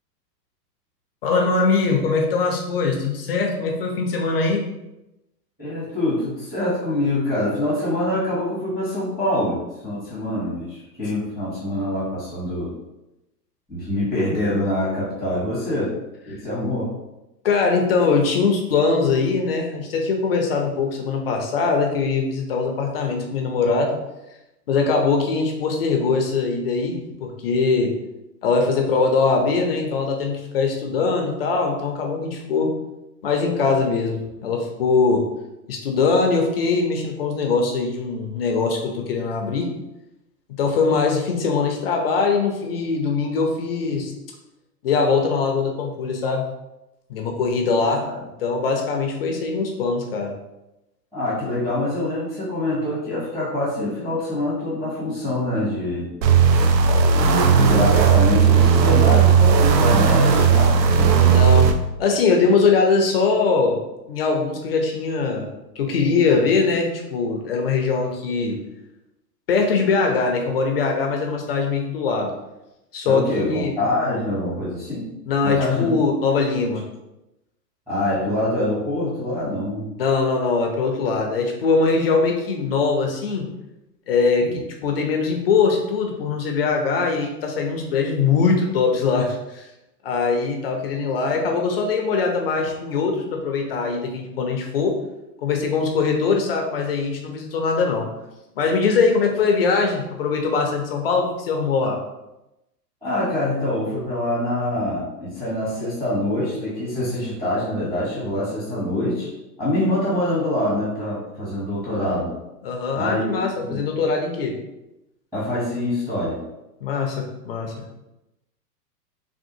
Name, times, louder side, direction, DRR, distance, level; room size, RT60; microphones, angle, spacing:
voice 1, 1.2-4.7 17.4-24.0 24.7-27.9 28.4-32.7 33.2-35.2 35.7-39.7 40.6-44.1 44.8-46.4 47.1-50.3 61.1-61.7 62.0-63.8 64.1-65.5 65.8-68.6 69.5-72.3 72.9-73.7 75.3-76.8 80.0-83.5 84.1-89.7 90.0-94.9 95.4-98.1 98.6-102.0 112.6-114.5 116.8-117.7, left 4 dB, 40° left, 2 dB, 0.4 m, -21 dB
voice 2, 5.6-12.7 13.7-15.9 16.3-16.9 47.6-47.7 48.0-48.2 51.1-56.1 57.1-61.4 73.0-75.0 75.4-75.9 77.9-79.9 84.4-84.6 103.0-109.3 109.6-112.3 112.9-113.2 113.6-113.8 115.3-116.4, left 1 dB, 5° right, -8 dB, 0.8 m, -25 dB
sound 1, 56.2-61.7, right 6 dB, 85° right, 0.6 m, -15 dB
3.5 x 2.4 x 2.6 m, 0.94 s
hypercardioid pair, 125°, 50 cm